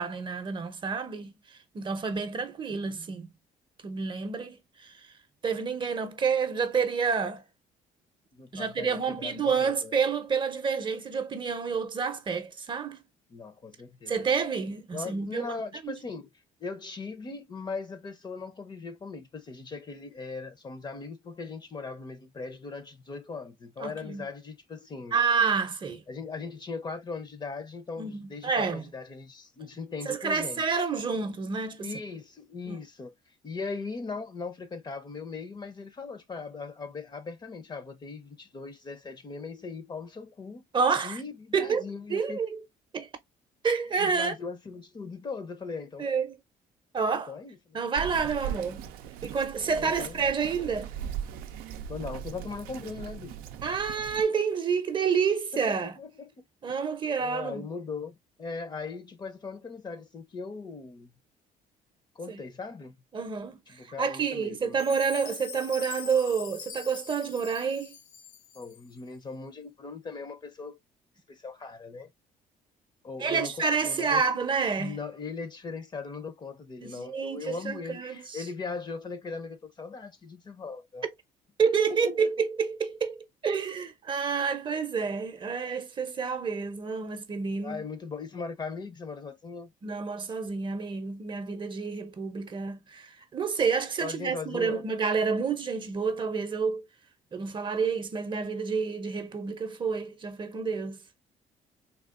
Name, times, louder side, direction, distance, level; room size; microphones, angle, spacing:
voice 1, 0.0-1.3 1.7-3.3 3.8-4.9 5.4-7.4 8.5-13.0 14.1-15.6 23.8-24.3 25.1-26.0 28.0-28.8 30.1-31.9 32.7-32.8 40.7-41.2 41.5-42.6 42.9-43.1 43.6-44.3 46.0-46.4 46.9-47.3 47.7-48.8 49.2-50.9 53.6-55.9 56.6-57.7 62.3-62.4 63.1-63.6 64.0-68.0 73.2-75.0 76.8-78.4 81.6-87.8 89.8-96.9 97.3-101.0, right 5 dB, 35° right, 0.6 m, -29 dB
voice 2, 8.3-10.0 13.3-14.3 14.9-16.3 16.6-25.2 26.1-30.8 31.8-33.1 33.4-40.6 41.0-42.4 44.0-46.1 47.3-47.8 49.7-50.2 51.9-53.4 55.5-56.3 57.2-61.1 62.2-62.9 63.7-64.8 68.5-70.8 71.3-72.1 73.0-74.2 74.8-81.1 81.9-82.3 87.6-89.7 94.0-94.8, left 4 dB, 30° left, 0.6 m, -39 dB
Bird vocalization bird call bird song, 48.0-54.2, right 9 dB, 90° right, 0.4 m, -39 dB
Chime, 64.8-69.0, left 8 dB, 85° left, 0.6 m, -43 dB
3.6 x 2.4 x 2.4 m
cardioid pair, 110°, 15 cm